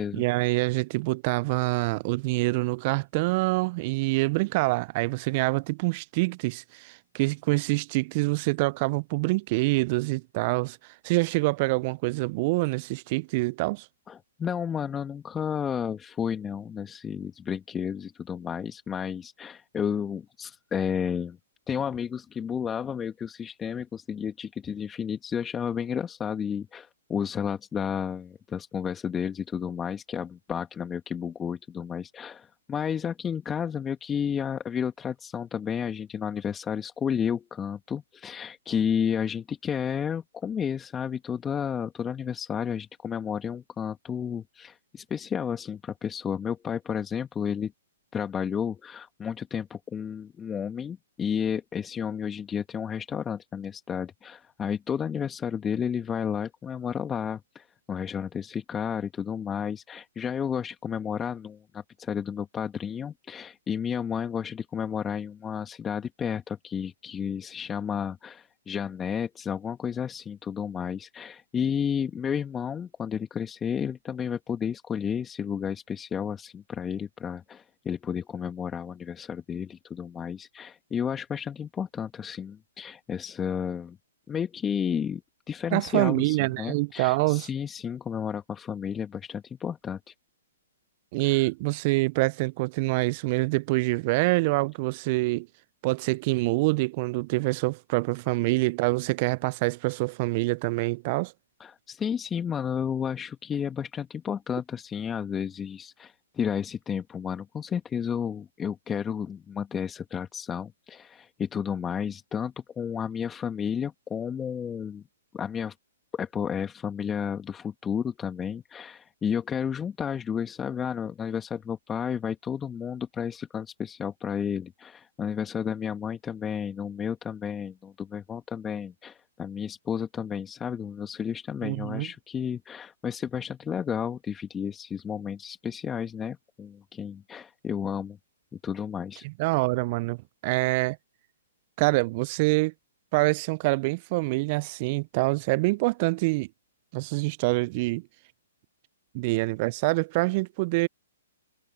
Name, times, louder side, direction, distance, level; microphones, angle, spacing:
voice 1, 0.1-10.8 11.0-13.9 85.7-87.5 91.1-95.5 95.8-101.3 131.6-132.1 139.2-140.2 140.4-141.0 141.8-142.7 143.1-146.5 146.9-148.0 149.1-150.9, right 24 dB, 40° right, 0.4 m, -26 dB
voice 2, 14.1-21.4 21.7-47.7 48.1-84.0 84.3-85.2 85.5-90.1 91.2-91.5 101.6-115.0 115.3-115.7 116.1-138.2 138.6-139.3, left 7 dB, 15° left, 1.8 m, -32 dB
hypercardioid pair, 125°, 0 cm